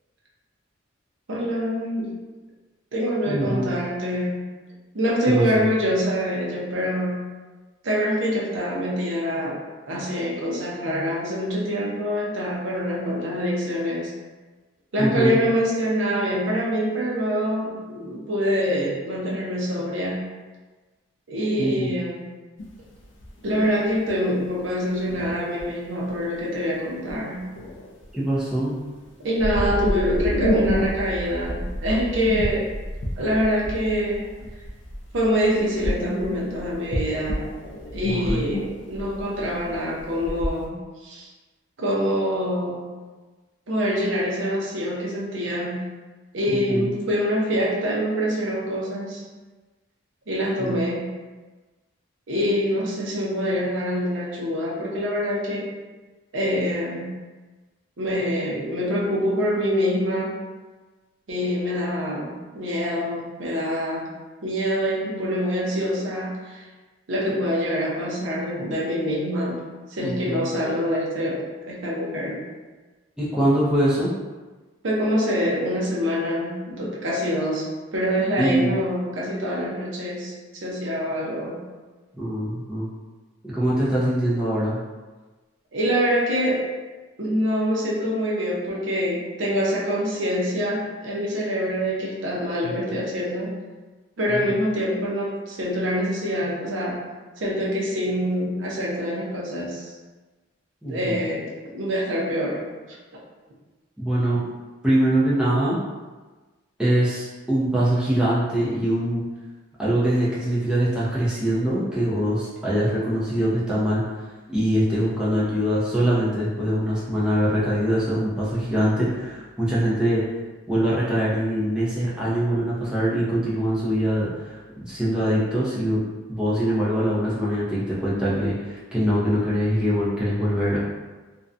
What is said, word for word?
Hola, tengo algo que Hola, contarte. No estoy ¿qué muy pasó? orgullosa de ello, pero ¿te acuerdas que yo estaba metida así en cosas largas hace mucho tiempo? Estaba con unas cuantas adicciones, las cuales Ujú, no me hacían nada bien para mí, pero luego mm, pude mantenerme sobria. ujú, Y la verdad que estoy un poco decepcionada de mí misma por lo que te voy a contar. ¿qué pasó? Y nada, tuve reca- una recaída. Es que la verdad que fue muy difícil estos momentos de mi vida y Ay, no encontraba nada como, como poder llenar ese vacío que sentía. Y ujú, fui a una fiesta y me ofrecieron cosas y las ujú. tomé. Y no sé si me podrías dar alguna ayuda, porque la verdad que eh, me, me preocupo por mí misma y me da miedo, me da miedo y me pone muy ansiosa lo que pueda llegar a pasar de mí misma si es que no Ujú. salgo de este, esta mujer. ¿Y cuándo fue eso? Fue como hace una semana, do- casi dos, pero desde ahí Y, no, casi todas las noches se hacía algo. ujú. ¿Y cómo te estás sintiendo ahora? Y la verdad que no me siento muy bien porque tengo esa conciencia en mi cerebro de que está mal lo que estoy haciendo, pero al Ujú, mismo tiempo no siento la necesidad, o sea, siento que sin hacer todas las cosas ujú. eh, voy a estar peor. Bueno, primero que nada, es un paso gigante y un algo que, que significa que estás creciendo, que vos hayas reconocido que está mal y estés buscando ayuda solamente después de una semana de haber recaído. Eso es un paso gigante. Mucha gente vuelve a recaer y meses, años vuelven a pasar y continúan su vida siendo adictos y vos, sin embargo, a la una semana ya te diste cuenta que, que no, que no querés y que vol- querés volver.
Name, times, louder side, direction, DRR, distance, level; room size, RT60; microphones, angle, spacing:
voice 1, 1.3-2.1 2.9-4.4 4.9-7.2 7.8-9.6 9.9-14.1 14.9-20.2 21.3-22.3 23.4-27.4 29.2-32.7 33.2-34.3 35.1-37.5 37.9-41.3 41.8-42.9 43.7-45.8 46.3-49.2 50.3-51.1 52.3-55.7 56.3-57.1 58.0-60.3 61.3-64.1 64.4-66.7 67.1-72.5 74.8-81.6 85.7-86.6 87.2-93.5 94.2-97.0 97.4-99.9 100.9-102.6, equal, 60° right, -4 dB, 0.6 m, -25 dB
voice 2, 3.3-3.7 5.3-5.6 15.0-15.4 21.6-21.9 28.1-28.8 38.0-38.4 46.7-46.9 50.6-50.7 70.0-70.4 73.2-74.1 78.4-78.8 82.1-82.9 83.5-84.8 92.6-92.7 94.3-94.5 100.8-101.2 104.0-104.4 104.8-105.8 106.8-109.2 109.8-114.0 114.5-120.2 120.7-126.0 126.3-130.8, equal, 5° right, -9 dB, 0.5 m, -23 dB
sound 1, 22.6-22.7 23.2-23.4 24.1-24.2 25.1-25.7 27.1-27.2 27.5-27.9 29.4-40.6, left 1 dB, 60° left, 0.4 m, -27 dB
2.5 x 2.1 x 2.5 m, 1.3 s
head